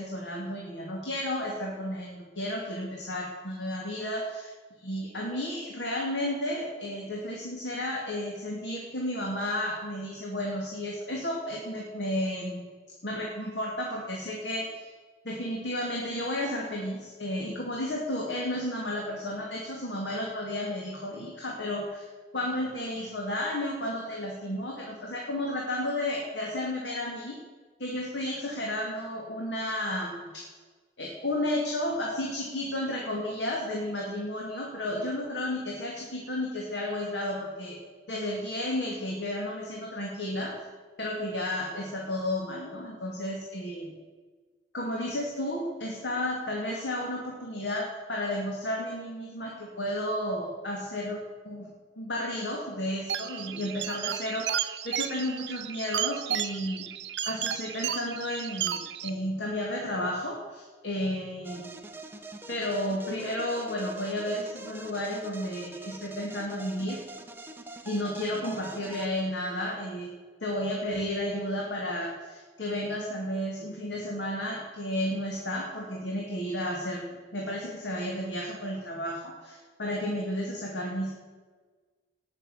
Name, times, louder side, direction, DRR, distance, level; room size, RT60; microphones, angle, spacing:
voice 1, 0.0-4.5 4.8-12.7 13.0-14.9 15.2-22.1 22.3-27.4 27.8-30.4 31.0-37.8 38.1-40.5 41.0-43.9 44.7-51.2 51.4-51.7 52.0-56.8 57.2-61.8 62.5-67.0 67.8-70.1 70.4-81.1, left 1 dB, 85° left, -2 dB, 2.5 m, -32 dB
sound 1, 53.1-59.1, right 9 dB, 85° right, 0.8 m, -33 dB
sound 2, 61.4-69.1, right 2 dB, 10° right, 0.9 m, -45 dB
18.5 x 6.8 x 8.0 m, 1.4 s
head